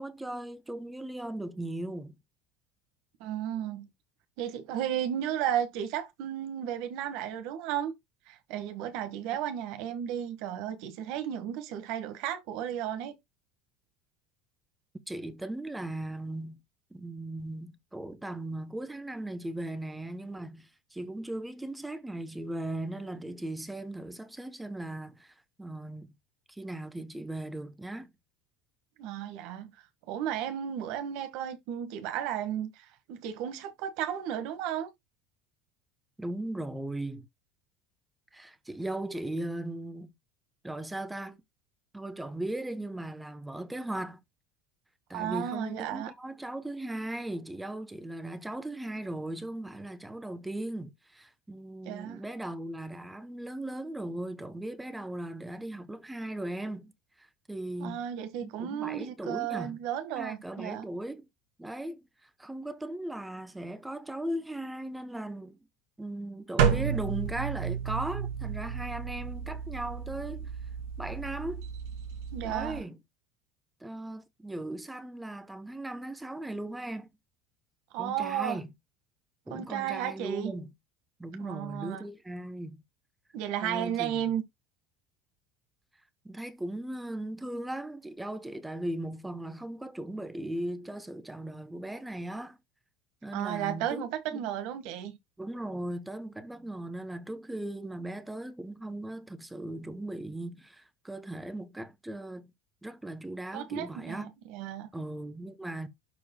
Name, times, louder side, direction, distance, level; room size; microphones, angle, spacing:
voice 1, 0.0-2.2 15.1-16.6 16.9-26.1 26.5-28.1 36.2-37.3 38.3-40.1 40.6-41.4 41.9-44.2 45.1-56.9 57.2-58.0 58.4-59.8 60.1-61.3 61.6-65.6 66.0-70.5 71.0-71.6 72.4-73.0 73.8-77.1 78.0-78.7 79.5-80.7 81.2-82.8 83.6-84.2 86.2-92.6 93.2-94.5 95.4-102.5 102.8-104.3 104.9-105.9, right 1 dB, 5° right, 0.9 m, -38 dB
voice 2, 3.2-3.9 4.4-7.9 8.3-13.1 29.0-29.7 30.1-34.9 45.1-46.1 51.8-52.2 57.8-60.9 72.3-72.8 77.9-78.6 79.5-80.5 81.4-82.0 83.3-84.4 93.3-95.2 103.5-104.9, right 10 dB, 65° right, 1.6 m, -34 dB
sound 1, 66.6-72.8, right 7 dB, 85° right, 2.6 m, -32 dB
12.5 x 4.6 x 2.2 m
cardioid pair, 145°, 0 cm